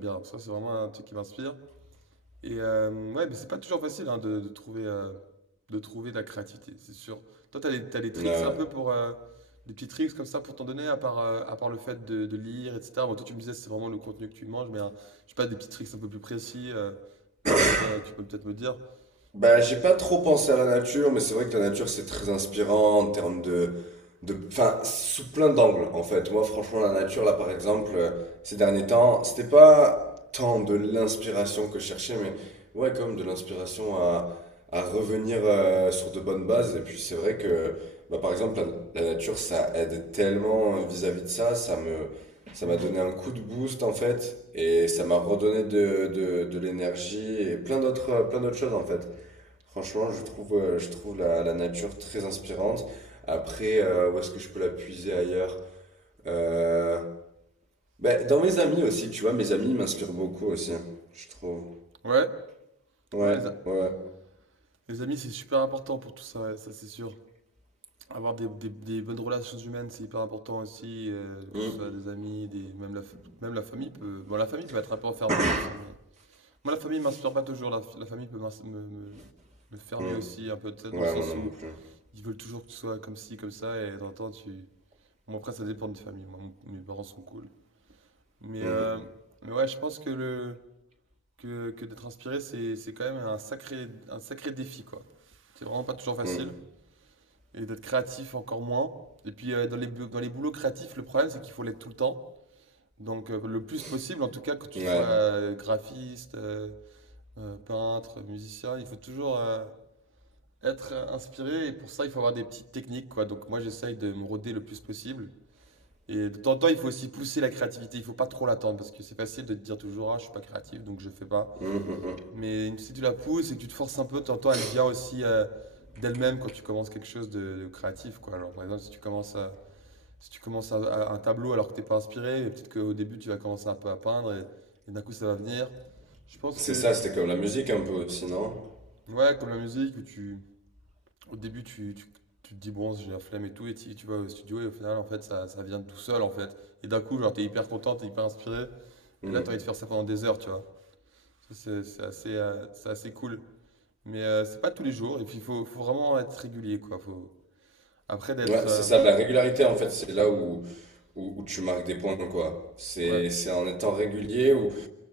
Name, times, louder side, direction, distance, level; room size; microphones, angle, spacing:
voice 1, 0.0-1.6 2.4-5.2 5.7-7.2 7.5-9.2 9.7-17.0 17.6-18.8 42.6-42.9 62.0-62.3 63.2-63.6 64.9-67.1 68.1-73.1 73.4-75.9 76.6-79.2 79.7-81.5 82.1-84.7 85.3-87.5 88.4-89.1 89.4-90.6 91.4-95.0 95.5-96.6 97.5-98.9 99.2-102.2 103.0-106.7 107.4-109.7 110.6-115.3 116.1-121.8 122.3-125.5 126.0-129.6 130.4-134.5 134.9-135.7 136.4-136.9 139.1-140.4 141.3-142.0 142.4-146.5 146.8-148.7 149.2-150.6 151.5-153.4 154.1-157.3 158.1-158.9 160.2-160.4 163.0-163.2, right 3 dB, 60° right, 1.5 m, -32 dB
voice 2, 8.2-8.6 17.4-18.0 19.3-23.8 24.2-30.1 30.3-34.4 34.7-42.2 42.5-49.1 49.8-55.6 56.2-57.1 58.0-60.9 61.2-61.7 63.1-64.0 71.5-71.8 75.3-75.7 79.1-79.2 80.0-80.2 80.9-81.8 88.6-88.9 96.2-96.4 103.8-103.9 104.8-105.1 121.6-122.3 124.5-124.7 136.6-138.6 149.2-149.4 158.4-160.7 161.2-164.9, right 2 dB, 30° right, 2.5 m, -26 dB
26.0 x 23.0 x 6.7 m
head